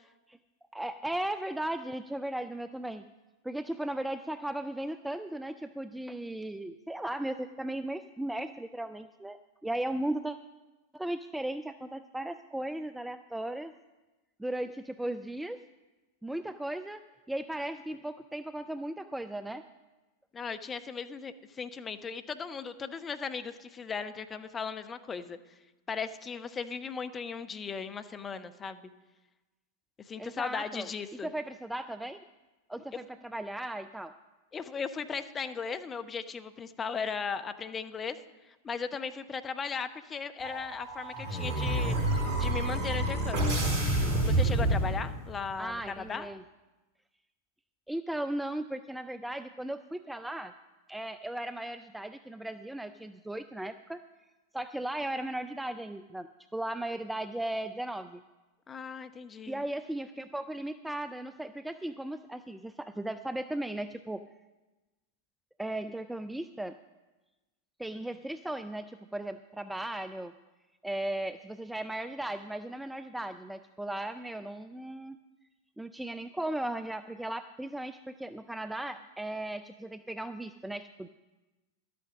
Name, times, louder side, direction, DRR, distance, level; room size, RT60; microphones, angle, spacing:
voice 1, 0.7-3.0 3.4-10.4 10.9-13.7 14.4-15.6 16.2-17.0 17.3-19.6 30.2-30.9 31.2-32.2 32.7-34.1 45.6-46.4 47.9-50.5 50.9-54.0 54.5-58.2 59.5-64.2 65.6-66.8 67.8-70.3 70.8-75.2 75.8-81.1, right 1 dB, 5° right, 11 dB, 0.3 m, -36 dB
voice 2, 20.3-25.4 25.9-28.9 30.1-31.3 34.5-38.2 38.6-42.0 42.4-43.6 44.2-46.3 58.7-59.6, left 5 dB, 20° left, 9 dB, 0.7 m, -37 dB
sound 1, 40.4-45.4, right 1 dB, 40° right, 3.3 m, -28 dB
12.0 x 8.4 x 6.1 m, 1.1 s
figure-of-eight pair, 90°, 0 cm